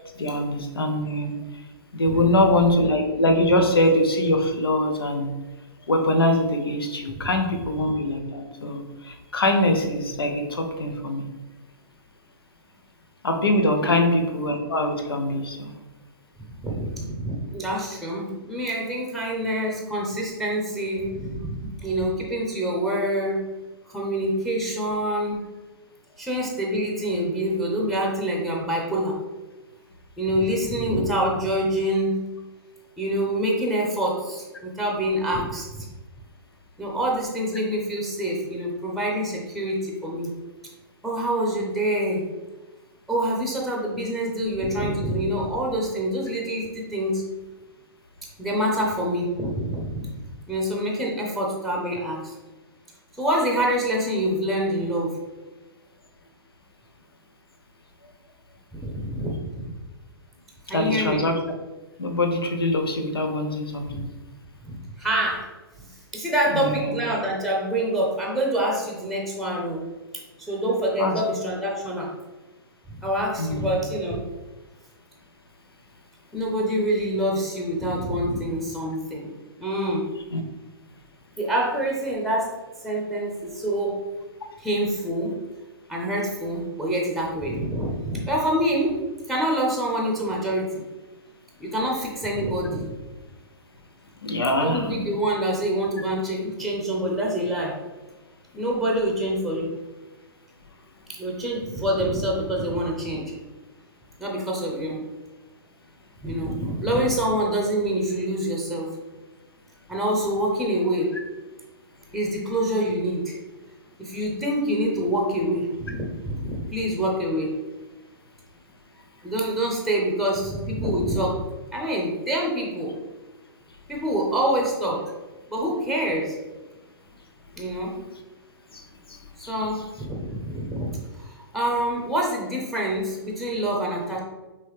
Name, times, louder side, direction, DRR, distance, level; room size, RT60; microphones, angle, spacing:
voice 1, 0.2-1.4 1.9-5.3 5.9-11.3 13.2-15.8 60.7-61.4 62.0-64.1 66.5-67.0 71.0-71.2 73.4-73.7 80.3-80.4 94.2-95.0 128.7-128.8 129.1-129.5, left 1 dB, 75° left, 5 dB, 0.8 m, -23 dB
voice 2, 16.6-23.5 23.8-25.4 26.2-29.1 30.2-32.3 33.0-35.9 36.8-40.3 41.0-42.2 43.1-47.2 48.4-50.1 50.5-52.3 53.2-55.2 58.7-59.6 60.7-61.2 63.9-64.0 64.6-65.5 65.8-65.9 66.1-69.8 70.4-72.1 72.9-74.2 76.3-79.3 79.6-80.0 81.4-84.0 84.6-85.4 85.9-90.8 91.6-92.9 94.6-97.7 98.5-99.7 101.1-103.3 104.2-105.0 106.2-108.9 109.9-111.1 112.1-113.4 114.0-117.6 119.2-121.5 121.7-122.9 123.9-125.0 125.5-126.4 127.5-127.9 129.4-130.9 131.2-134.2, right 1 dB, ahead, -2 dB, 0.8 m, -26 dB
5.5 x 3.0 x 3.1 m, 1.2 s
figure-of-eight pair, 110°, 13 cm